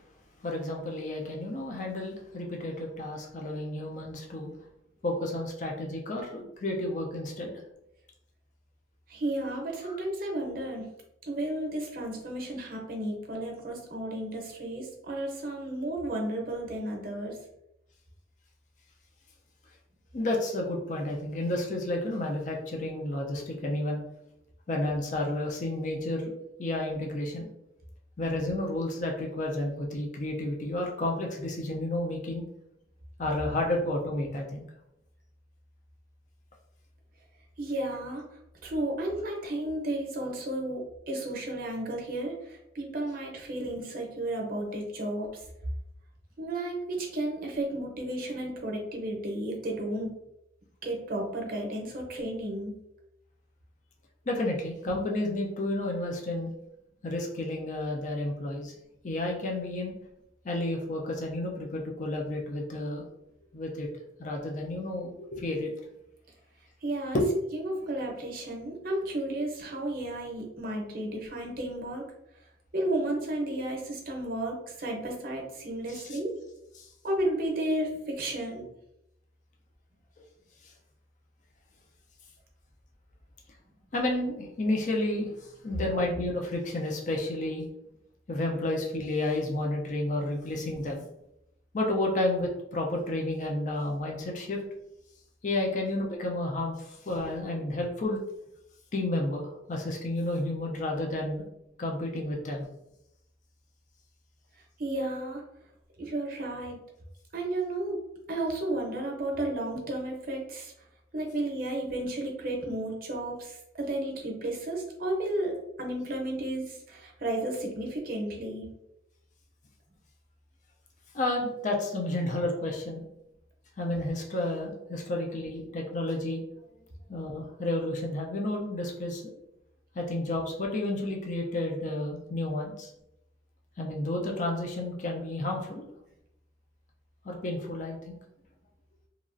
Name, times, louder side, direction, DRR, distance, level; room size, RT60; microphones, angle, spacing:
voice 1, 0.4-4.5 5.0-7.5 9.8-10.0 20.1-24.0 24.7-27.5 28.2-32.4 33.2-34.6 54.3-56.5 57.0-58.7 59.0-59.9 60.4-63.0 63.5-63.9 64.2-65.7 67.1-67.3 75.9-76.2 76.7-76.9 83.9-87.6 88.3-91.0 91.7-94.6 95.4-98.2 98.9-101.5 101.8-102.7 121.1-123.0 123.8-126.4 127.1-129.3 130.0-132.9 133.8-135.8 137.3-138.2, left 1 dB, 40° left, 0 dB, 0.4 m, -31 dB
voice 2, 9.1-10.8 11.2-17.3 37.6-38.2 38.6-45.3 46.4-50.1 50.8-52.7 66.8-67.2 67.5-72.0 72.7-76.3 77.0-78.6 104.8-105.4 106.0-106.8 107.3-108.0 108.3-110.7 111.1-118.7, right 1 dB, 50° right, 0 dB, 0.7 m, -33 dB
2.9 x 2.4 x 2.5 m, 0.83 s
head